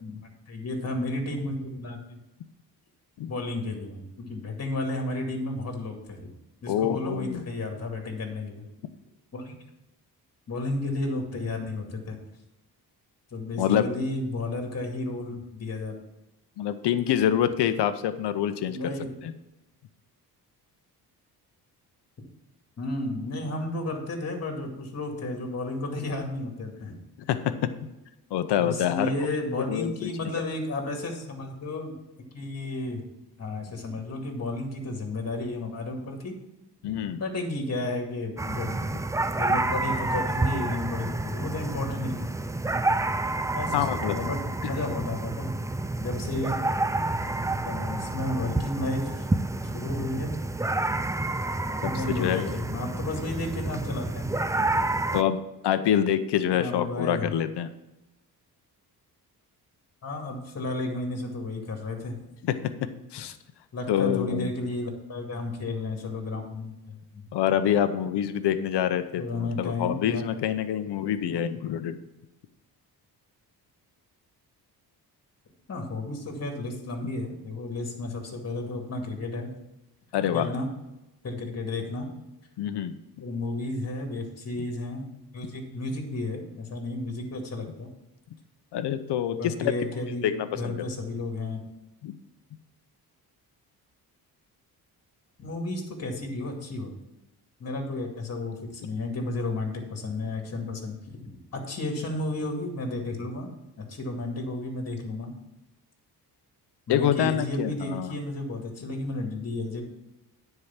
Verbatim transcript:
But ये था, मेरी टीम मुझे बुलाती बॉलिंग के लिए, क्योंकि बैटिंग वाले हमारी टीम में बहुत लोग थे, ओ जिसको बोलो वही तैयार था बैटिंग करने के लिए। बॉलिंग बॉलिंग के लिए लोग तैयार नहीं होते थे, तो मतलब बेसिकली बॉलर का ही रोल दिया जाता। मतलब टीम की जरूरत के हिसाब से अपना रोल चेंज कर वही। सकते हैं। हम्म नहीं, हम तो करते थे, बट कुछ लोग थे जो बॉलिंग को तैयार नहीं होते थे। होता है होता बस है, हर ये कोई को रोल बॉलिंग की स्विच नहीं मतलब, करना। एक आप ऐसे समझ लो कि, हाँ ऐसे समझ लो कि बॉलिंग की तो जिम्मेदारी हमारे ऊपर थी। हम्म। बैटिंग की क्या है कि अगर जरूरत पड़ी तो कैप्टन जी, नहीं पड़ी वो तो इम्पोर्टेंट नहीं था। ऐसे हाँ चलता था, मतलब बट मज़ा होता था वो। जब से अ, इसमें वर्किंग लाइफ शुरू हुई है, तब से जो है, आप तो बस वही देख के काम चलाते हैं। तो अब आईपीएल देख के जो है हाँ शौक वो है। पूरा कर लेते हैं। हाँ अब फिलहाल एक महीने से तो वही कर रहे थे। तो लगता है थोड़ी देर के लिए लगता है कि हम खेल रहे हैं, चलो ग्राउंड में। और अभी आप मूवीज भी देखने जा रहे थे, तो पुराने मतलब टाइम हॉबीज में कहीं ना कहीं मूवी भी है इंक्लूडेड। हाँ हॉबीज तो खैर लिस्ट लंबी है, देखो लिस्ट में सबसे पहले तो अपना क्रिकेट है, अरे वाह। खेलना, फिर क्रिकेट देखना, हम्म। फिर मूवीज है, वेब सीरीज है, म्यूजिक म्यूजिक भी है, ऐसा नहीं, म्यूजिक भी अच्छा लगता है। अरे तो किस बट टाइप ये की है कि मूवीज अभी देखना घर पसंद पे करते हैं? सभी लोग हैं। मूवीज तो कैसी भी हो, अच्छी हो। मेरा कोई ऐसा वो फिक्स नहीं है कि मुझे रोमांटिक पसंद है, एक्शन पसंद। अच्छी एक्शन मूवी होगी मैं देख देख लूंगा, अच्छी रोमांटिक होगी मैं देख लूंगा। एक मैंने होता है ना कि केजीएफ भी देखी हाँ, है, मुझे बहुत अच्छी लगी, मैंने डी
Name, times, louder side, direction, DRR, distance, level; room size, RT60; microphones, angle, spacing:
voice 1, 0.0-2.2 3.3-6.3 6.6-8.6 9.3-9.5 10.5-12.2 13.3-15.9 18.7-19.1 22.8-27.0 28.6-32.0 32.3-33.0 33.4-36.4 37.2-38.8 39.4-42.3 43.5-45.5 46.0-46.6 47.6-49.3 49.7-50.3 51.8-54.3 56.6-57.3 60.0-62.2 63.7-67.2 69.2-70.2 75.7-79.5 80.3-80.7 81.2-82.1 83.2-85.1 85.3-87.9 89.3-90.3 90.5-91.6 95.4-96.9 97.6-103.5 103.8-105.3 106.9-109.8, left 2 dB, 40° left, 2 dB, 2.4 m, -32 dB
voice 2, 6.7-7.5 13.6-13.9 16.6-18.9 19.2-19.3 27.3-27.7 28.3-29.1 29.7-30.1 36.8-37.2 43.7-44.2 44.6-44.7 51.8-52.6 55.1-57.7 62.4-62.7 63.1-63.4 63.9-64.5 67.3-72.0 80.1-80.5 82.6-82.9 88.7-89.7 90.2-90.8 92.0-92.2 106.9-108.2, left 10 dB, 85° left, 11 dB, 0.8 m, -26 dB
sound 1, 38.4-55.2, right 2 dB, 10° right, 0.3 m, -29 dB
10.0 x 4.7 x 7.2 m, 0.97 s
cardioid pair, 105°, 39 cm